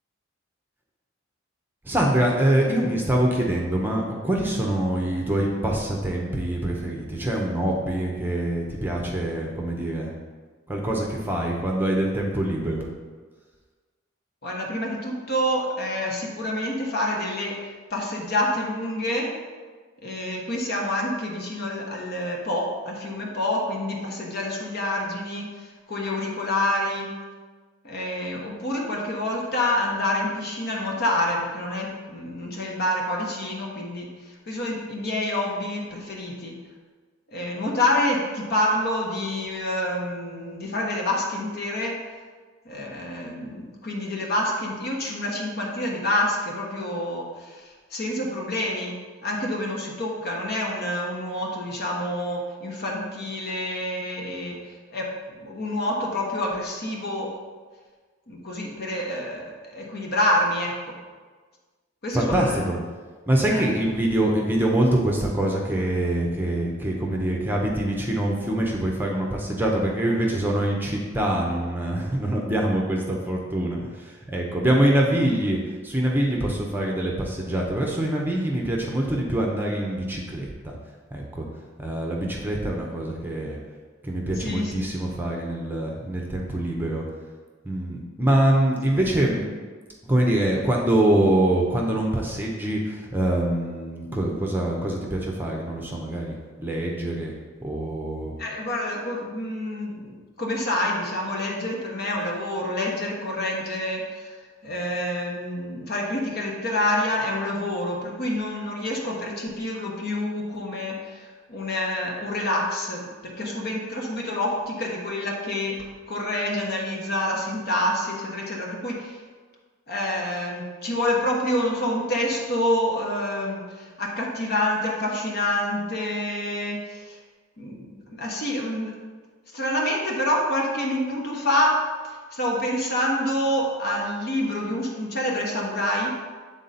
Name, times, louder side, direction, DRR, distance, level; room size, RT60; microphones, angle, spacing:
voice 1, 1.8-10.1 10.7-12.9 62.1-62.8 63.3-75.6 75.8-80.8 81.1-81.5 81.8-83.6 84.0-87.0 87.6-89.4 90.0-97.3 97.6-98.3, right 1 dB, 10° right, -1 dB, 0.7 m, -24 dB
voice 2, 14.4-17.6 17.9-19.4 20.0-25.5 25.9-27.1 27.8-34.1 34.5-36.6 37.3-42.0 42.6-48.9 49.2-54.6 54.9-55.1 55.4-57.4 58.3-60.9 62.0-62.6 63.5-63.6 84.4-84.9 98.4-104.4 104.6-119.2 119.9-127.2 127.6-128.9 129.5-131.9 132.3-136.1, left 1 dB, 55° left, -1 dB, 1.2 m, -27 dB
8.0 x 3.9 x 4.1 m, 1.4 s
head